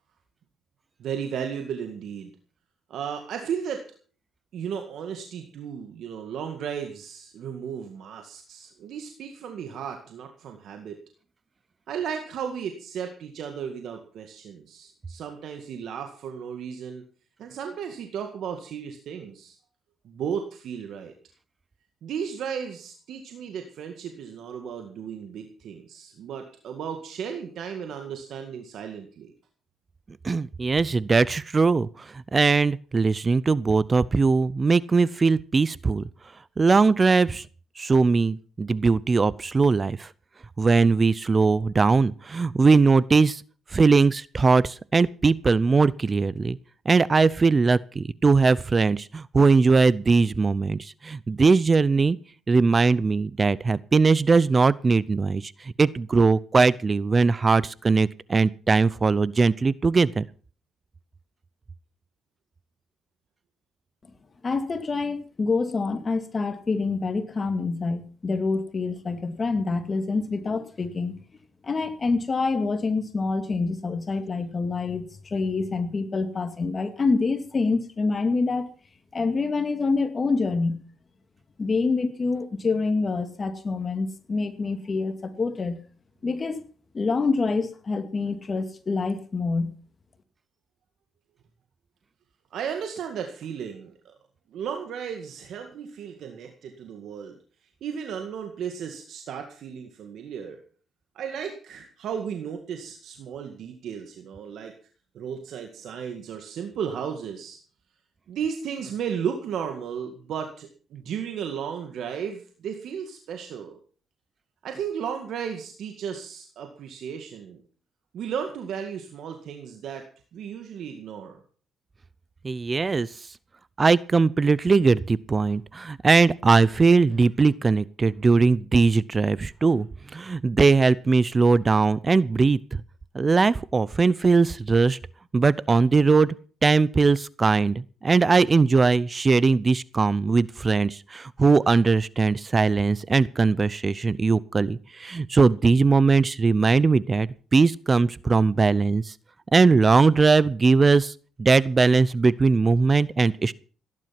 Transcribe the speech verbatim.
Very valuable indeed. Uh, I feel that, you know, honesty too, you know, long drives remove masks. We speak from the heart, not from habit. I like how we accept each other without questions. Sometimes we laugh for no reason, and sometimes we talk about serious things. Both feel right. These drives teach me that friendship is not about doing big things, but about sharing time and understanding silently. Yes, that's true. And listening to both of you make me feel peaceful. Long drives show me the beauty of slow life. When we slow down, we notice feelings, thoughts, and people more clearly. And I feel lucky to have friends who enjoy these moments. This journey remind me that happiness does not need noise. It grows quietly when hearts connect and time follow gently together. As the drive goes on, I start feeling very calm inside. The road feels like a friend that listens without speaking. And I enjoy watching small changes outside, like uh, lights, trees, and people passing by. And these scenes remind me that everyone is on their own journey. Being with you during uh, such moments make me feel supported because long drives help me trust life more. I understand that feeling. Long drives help me feel connected to the world. Even unknown places start feeling familiar. I like how we notice small details, you know, like roadside signs or simple houses. These things may look normal, but during a long drive, they feel special. I think long drives teach us appreciation. We learn to value small things that we usually ignore. Yes, I completely get the point, and I feel deeply connected during these drives too. They help me slow down and breathe. Life often feels rushed, but on the road, time feels kind, and I enjoy sharing this calm with friends who understand silence and conversation equally. So, these moments remind me that peace comes from balance, and long drive give us that balance between movement and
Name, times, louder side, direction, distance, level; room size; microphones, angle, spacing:
voice 1, 1.0-2.3 2.9-3.9 4.5-11.0 11.9-17.0 17.4-19.6 20.0-21.1 22.0-29.3 92.5-94.1 94.5-97.4 97.8-100.6 101.1-104.7 105.1-107.6 108.3-113.8 114.6-117.6 118.1-120.0 120.3-121.4, right 7 dB, 70° right, 2.0 m, -34 dB
voice 2, 30.2-36.0 36.6-37.5 37.8-40.1 40.6-43.4 43.7-46.6 46.9-52.2 52.5-60.3 122.4-123.1 123.8-129.9 130.1-132.8 133.1-135.0 135.3-136.3 136.6-149.1 149.5-151.1 151.4-153.5, right 4 dB, 30° right, 0.6 m, -20 dB
voice 3, 64.4-71.1 71.6-78.7 79.1-80.8 81.6-85.8 86.2-86.6 86.9-89.7, left 4 dB, 35° left, 2.2 m, -26 dB
17.0 x 11.0 x 6.0 m
cardioid pair, 90°, 0 cm